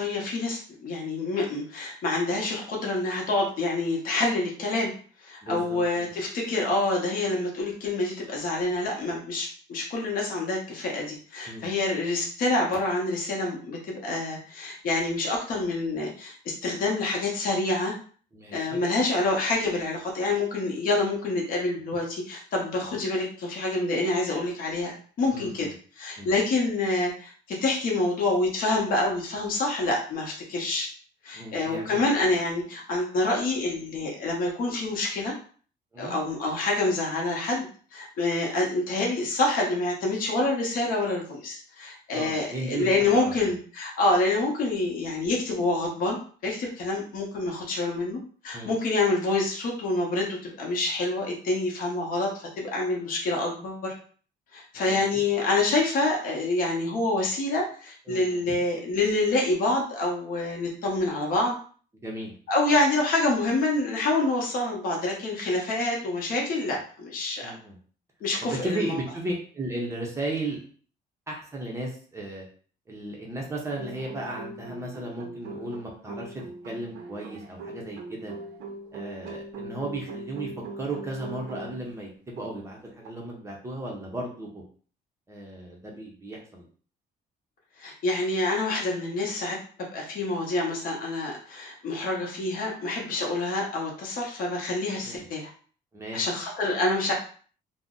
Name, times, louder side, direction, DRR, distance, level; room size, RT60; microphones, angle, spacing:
voice 1, 0.0-4.9 5.2-17.9 18.5-25.7 26.0-30.9 31.2-35.3 36.0-54.0 54.5-61.6 62.5-67.5 68.2-69.0 87.8-89.6 89.9-95.5 96.1-97.1, left 2 dB, 50° left, -1 dB, 0.8 m, -27 dB
voice 2, 5.4-6.1 11.5-11.7 18.3-18.8 25.3-25.7 26.2-26.3 31.3-32.0 35.9-36.1 42.1-43.5 48.5-48.7 54.8-55.2 58.1-58.4 61.9-62.3 67.4-67.8 68.4-70.6 71.3-72.4 72.9-78.3 78.9-80.5 80.8-84.6 85.3-86.7 95.0-95.3 95.9-96.2, right 2 dB, 15° right, -1 dB, 0.5 m, -35 dB
sound 1, 73.6-82.0 82.4-82.5 83.0-83.1, right 2 dB, 85° right, 0.6 m, -41 dB
2.5 x 2.0 x 3.6 m, 0.43 s
cardioid pair, 170°, 18 cm